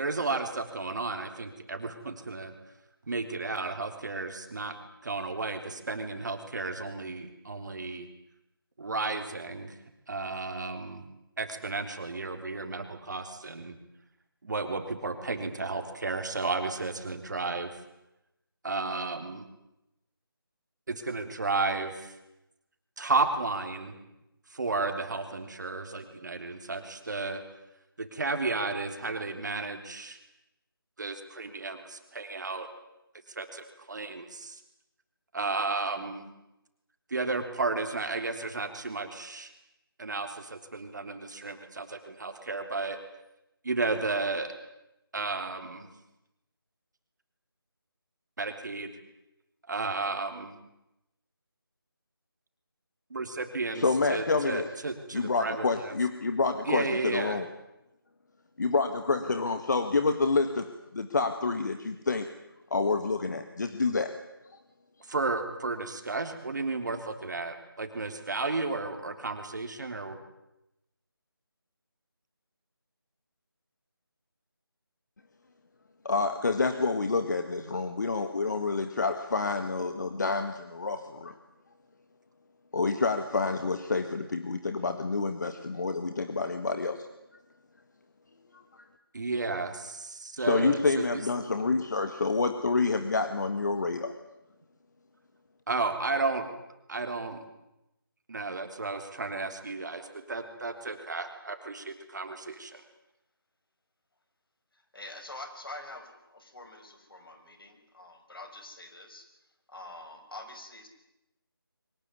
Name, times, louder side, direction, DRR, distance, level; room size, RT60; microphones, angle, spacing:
voice 1, 0.0-2.5 3.0-4.7 5.0-8.1 8.8-9.7 10.1-11.0 11.4-13.8 14.4-17.7 18.6-19.5 20.9-22.1 23.0-23.9 24.5-27.4 28.0-30.2 31.0-32.7 33.3-34.6 35.3-36.2 37.1-39.5 40.0-43.0 43.6-44.5 45.1-45.9 48.4-48.9 49.7-50.6 53.1-53.8 54.1-55.9 56.7-57.4 65.1-70.2 89.1-91.2 95.7-96.5 96.9-97.4 98.3-102.8, right 3 dB, 50° right, 6 dB, 3.5 m, -33 dB
voice 2, 53.8-54.7 55.1-57.5 58.6-60.7 60.9-62.3 62.7-64.1 76.1-81.3 82.7-87.0 88.7-88.9 90.4-94.1, left 3 dB, 50° left, 8 dB, 1.9 m, -28 dB
voice 3, 104.9-109.3 109.7-110.9, left 2 dB, 65° left, 7 dB, 6.2 m, -45 dB
23.5 x 20.0 x 9.8 m, 0.91 s
figure-of-eight pair, 165°, 13 cm